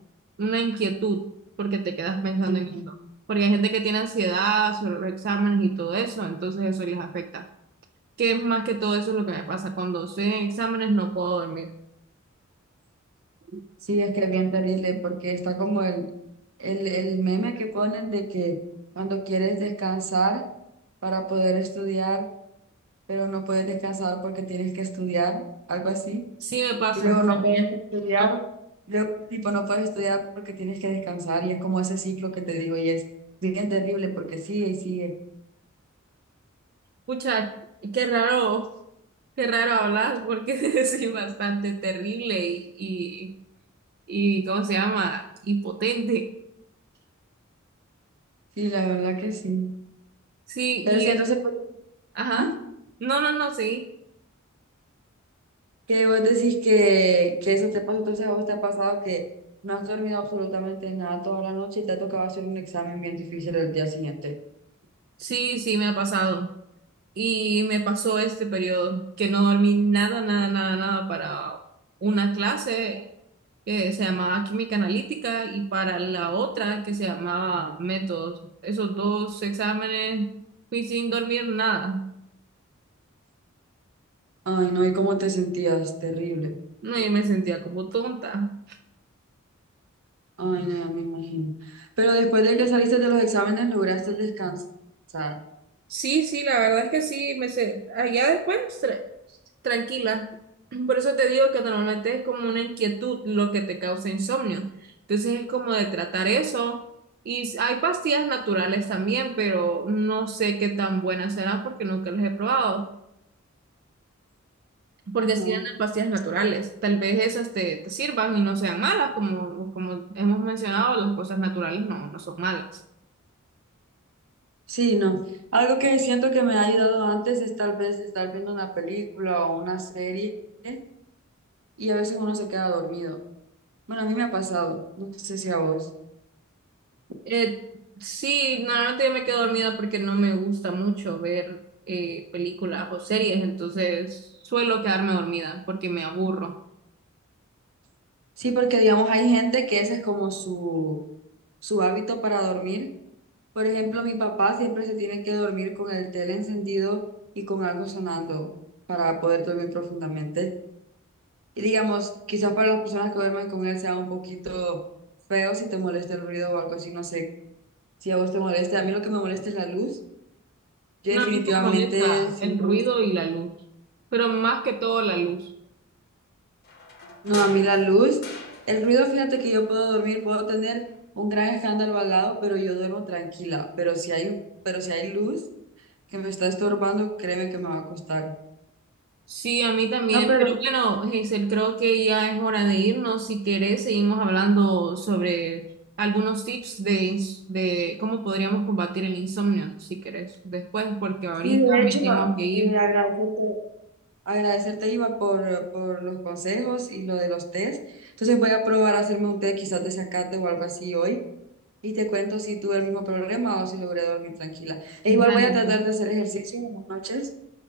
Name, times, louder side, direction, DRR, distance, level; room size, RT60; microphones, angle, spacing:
voice 1, 0.4-1.2 1.6-2.7 3.3-7.4 8.2-11.7 13.5-13.6 26.4-27.7 28.2-28.3 37.1-37.5 37.8-38.7 39.4-43.3 44.1-46.3 50.5-51.1 52.1-52.5 53.0-53.9 65.2-66.5 67.2-71.6 72.0-73.0 73.7-78.3 78.6-80.3 80.7-82.0 86.8-88.5 95.9-99.1 99.6-100.3 100.7-104.7 105.1-106.8 107.3-112.8 115.1-122.8 137.3-137.5 138.0-141.6 141.9-146.5 171.1-173.5 174.1-175.5 189.3-195.6 196.0-200.3 200.5-202.7 215.1-215.7, right 4 dB, 45° right, 6 dB, 0.3 m, -25 dB
voice 2, 2.5-2.8 13.9-16.1 16.6-18.6 19.0-20.4 21.0-22.3 23.1-25.4 25.7-26.2 27.0-27.6 27.9-28.4 28.9-33.0 33.4-35.1 48.6-49.7 50.9-51.4 52.3-52.5 55.9-59.2 59.6-64.3 84.5-86.5 90.4-94.6 95.1-95.4 115.2-115.6 124.7-125.2 125.5-130.3 130.6-130.8 131.8-133.2 133.9-135.9 148.4-151.0 151.6-152.9 153.6-157.0 157.4-158.5 158.9-160.5 161.6-164.8 165.3-167.3 168.0-169.9 171.0-172.8 177.2-178.2 178.7-180.8 181.2-184.4 184.6-185.4 186.1-188.3 190.1-190.6 201.4-202.3 202.5-203.6 204.3-211.2 211.8-217.3, right 2 dB, 75° right, 6 dB, 0.8 m, -24 dB
sound 1, 176.6-179.1 179.3-180.4 180.8-180.9, left 4 dB, 50° left, 0.9 m, -40 dB
6.0 x 4.7 x 4.7 m, 0.81 s
head